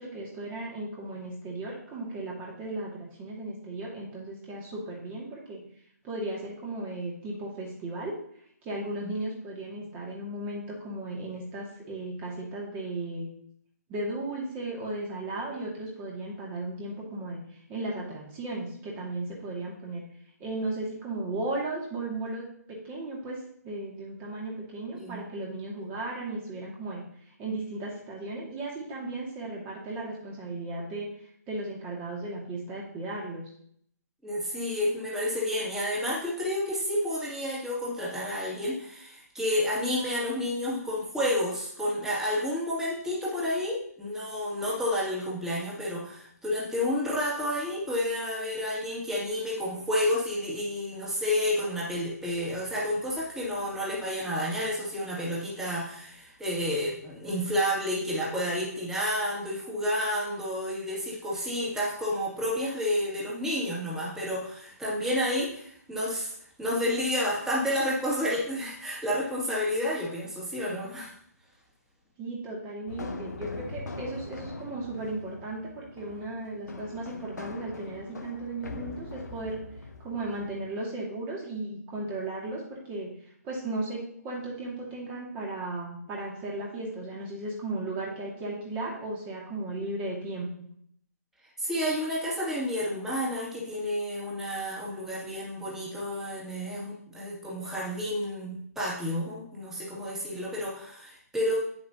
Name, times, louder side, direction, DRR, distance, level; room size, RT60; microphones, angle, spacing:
voice 1, 0.0-5.6 6.0-8.1 8.6-13.3 13.9-17.4 17.7-20.0 20.4-23.4 23.6-27.0 27.4-31.1 31.5-33.4 72.2-79.6 80.0-83.1 83.4-90.6, right 2 dB, 20° right, -3 dB, 2.2 m, -35 dB
voice 2, 34.2-66.3 66.6-71.1 91.6-101.6, left 1 dB, 5° right, -6 dB, 2.3 m, -30 dB
sound 1, 72.9-80.7, left 3 dB, 75° left, 1.1 m, -41 dB
8.7 x 7.9 x 2.9 m, 0.65 s
figure-of-eight pair, 140°, 9 cm